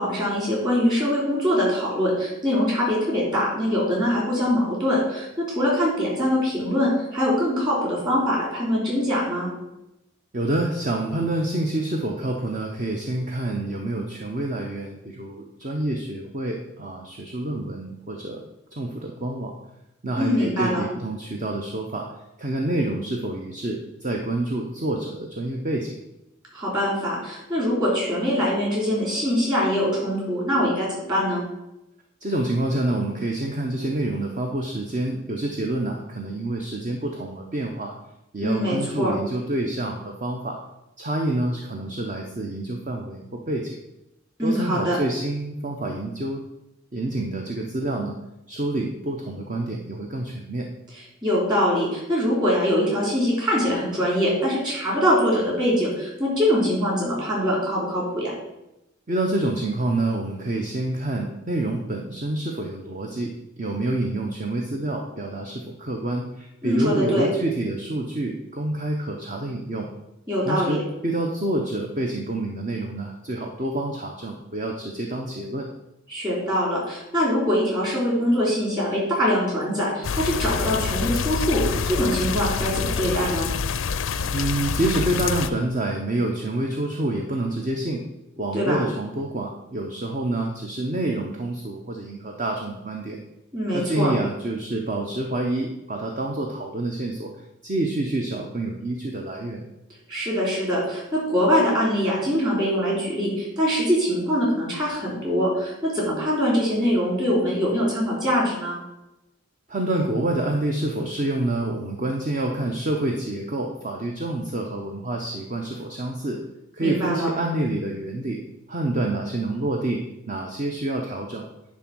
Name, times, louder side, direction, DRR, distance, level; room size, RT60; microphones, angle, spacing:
voice 1, 0.0-9.5 20.2-20.8 26.5-31.4 38.4-39.1 44.4-45.0 50.9-58.3 66.6-67.3 70.3-70.8 76.1-83.5 88.5-88.8 93.5-94.1 100.1-108.8 116.8-117.3, equal, 20° right, -4 dB, 3.5 m, -23 dB
voice 2, 10.3-18.4 18.7-19.5 20.0-22.1 22.4-26.0 32.2-37.9 38.3-40.6 41.0-43.8 44.4-46.4 46.9-48.2 48.5-50.7 59.1-63.3 63.6-69.9 70.4-75.7 84.3-88.0 88.4-93.2 93.7-97.3 97.6-99.6 109.7-116.4 116.7-118.4 118.7-120.0 120.3-121.4, right 2 dB, 40° right, 1 dB, 0.8 m, -27 dB
sound 1, 80.0-85.5, left 6 dB, 80° left, 0.4 m, -26 dB
9.9 x 3.6 x 6.1 m, 0.91 s
head